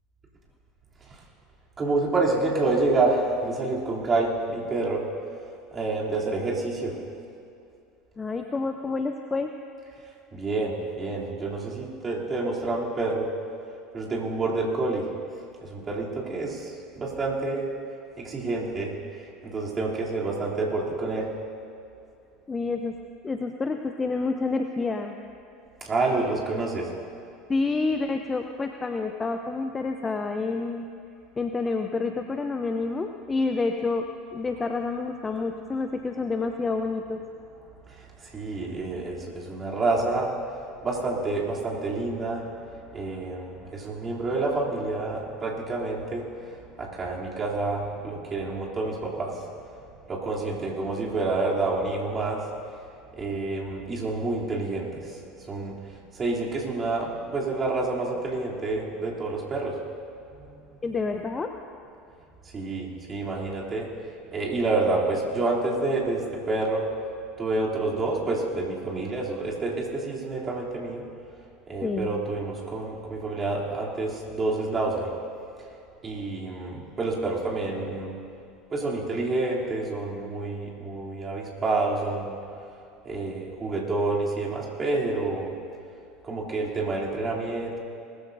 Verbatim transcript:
¿Cómo te parece que acabo de llegar, de salir con Kai, mi perro, eh, de hacer ejercicio? Ay, ¿cómo, cómo les fue? Bien, bien. Yo no sé si te, te he mostrado mi perro, pero yo tengo un Border Collie. Es un perrito que es bastante exigente, entonces tengo que hacer bastante deporte con él. Uy, esos, esos perritos tienen mucha energía. Ah, los, los conoces. Sí, de hecho, pues también estaba como interesada en, en tener un perrito, pero no me animo. Y de hecho, de esa raza me gusta mucho, se me hace que son demasiado bonitos. Sí, eh, es, es una raza bastante, bastante linda. eh, es un miembro de la familia prácticamente. Acá en mi casa lo quieren un montón mis papás. Lo consienten como si fuera de verdad un hijo más. eh, y son muy inteligentes. Son, se dice que es una, pues es la raza más inteligente de, de todos los perros. ¿De verdad? Sí, sí, imagínate. Eh, y la verdad, pues yo antes de, de este perro tuve otros dos, pues de mi familia. eso- Este, este sí es netamente mío, eh, pero Sí. tuvimos con, con mi familia antes dos Schnauzer. Y mm, pues los perros también, pues son inteligentes, son muy, muy avispados, son eh, juguetones y demás, pero como que el tema del entrenamiento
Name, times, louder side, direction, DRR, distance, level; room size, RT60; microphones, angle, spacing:
voice 1, 1.8-5.1 5.7-7.0 10.3-13.3 13.9-15.1 15.6-17.7 18.2-21.3 25.8-26.9 37.9-49.5 50.1-52.5 53.1-59.8 60.4-60.5 62.5-63.9 64.3-66.9 67.4-71.0 71.7-75.1 76.0-78.2 78.7-82.4 83.0-85.6 86.2-87.8, right 3 dB, 30° right, -4 dB, 3.2 m, -28 dB
voice 2, 8.2-9.5 22.5-23.0 23.2-25.2 27.5-30.9 31.4-34.1 34.3-37.2 60.8-61.5 71.8-72.1, left 3 dB, 20° left, 5 dB, 0.7 m, -28 dB
20.0 x 14.0 x 2.7 m, 2.6 s
hypercardioid pair, 75°, 0 cm